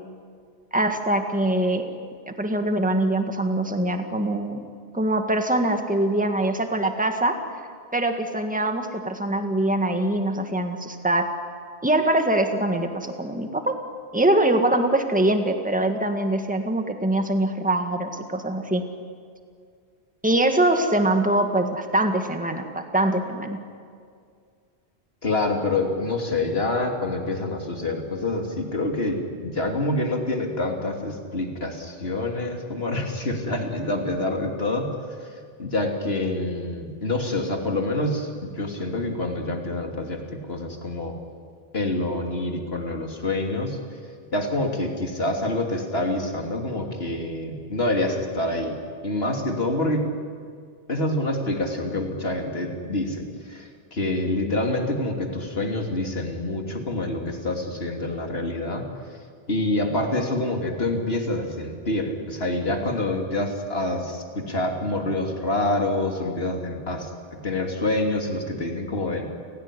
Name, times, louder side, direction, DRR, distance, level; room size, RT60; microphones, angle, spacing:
voice 1, 0.7-1.9 2.3-4.6 4.9-7.4 7.9-11.3 11.8-13.7 14.1-18.8 20.2-23.6, right 1 dB, 5° right, 6 dB, 1.7 m, -23 dB
voice 2, 25.2-34.9 35.6-41.2 41.7-43.8 44.3-50.1 50.9-58.9 59.5-69.3, left 2 dB, 65° left, 3 dB, 3.1 m, -27 dB
29.5 x 17.5 x 9.9 m, 2.2 s
omnidirectional pair, 1.1 m